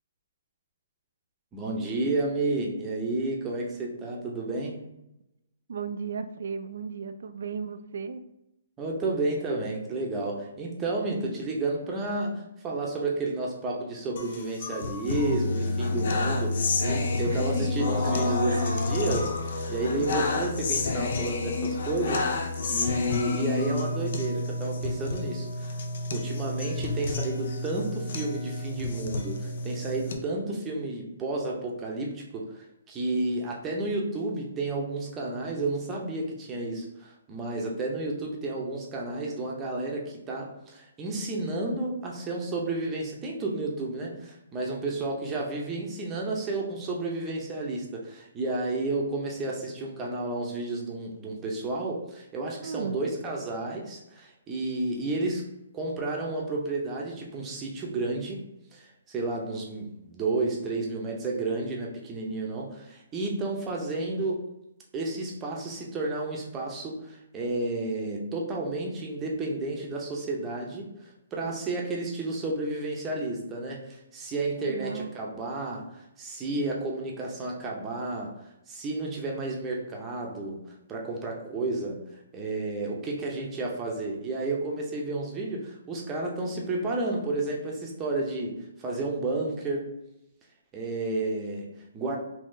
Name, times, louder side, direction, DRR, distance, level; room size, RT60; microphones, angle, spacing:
voice 1, 1.5-4.8 8.8-25.8 26.1-55.4 55.7-58.4 58.7-64.4 64.9-70.9 71.3-78.3 78.7-82.0 82.3-89.9 90.7-92.2, right 2 dB, 15° right, -1 dB, 0.6 m, -31 dB
voice 2, 5.7-8.2 17.3-17.9 18.5-18.7 52.6-53.0 74.6-75.1, right 6 dB, 65° right, 9 dB, 0.3 m, -35 dB
sound 1, 14.2-30.2, left 3 dB, 55° left, 0.4 m, -29 dB
3.5 x 2.8 x 2.6 m, 0.86 s
hypercardioid pair, 155°, 0 cm